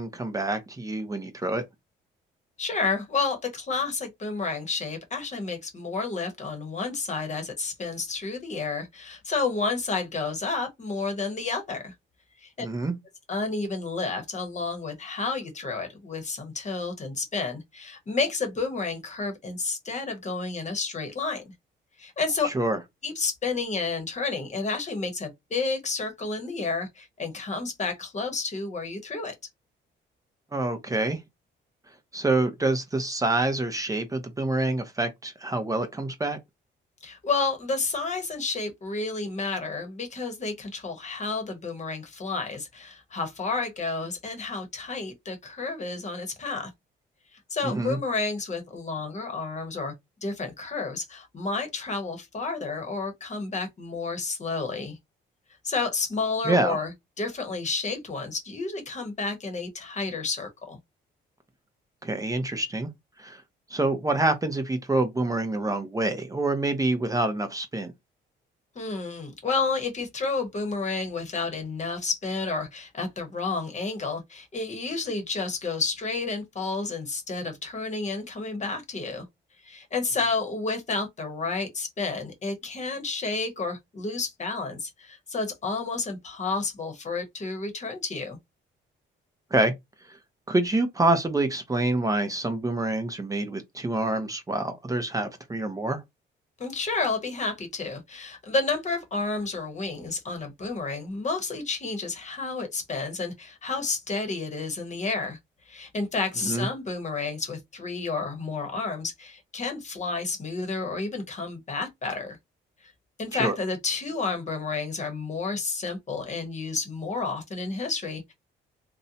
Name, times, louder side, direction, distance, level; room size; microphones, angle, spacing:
voice 1, 0.0-1.6 12.6-12.9 22.4-22.8 30.5-31.2 32.1-36.4 47.6-48.0 56.4-56.8 62.0-62.9 63.2-63.4 63.7-67.9 89.5-89.7 90.1-90.2 90.5-96.0 106.4-106.7 113.4-113.6, right 2 dB, 15° right, 0.5 m, -26 dB
voice 2, 2.6-11.9 12.4-12.7 13.3-21.4 22.0-22.5 23.0-29.3 37.0-46.7 47.5-49.9 50.2-55.0 55.6-60.8 68.7-79.3 79.6-88.4 96.6-105.4 105.6-112.4 112.8-112.9 113.2-118.3, left 3 dB, 35° left, 0.9 m, -30 dB
2.6 x 2.1 x 2.7 m
cardioid pair, 90°, 20 cm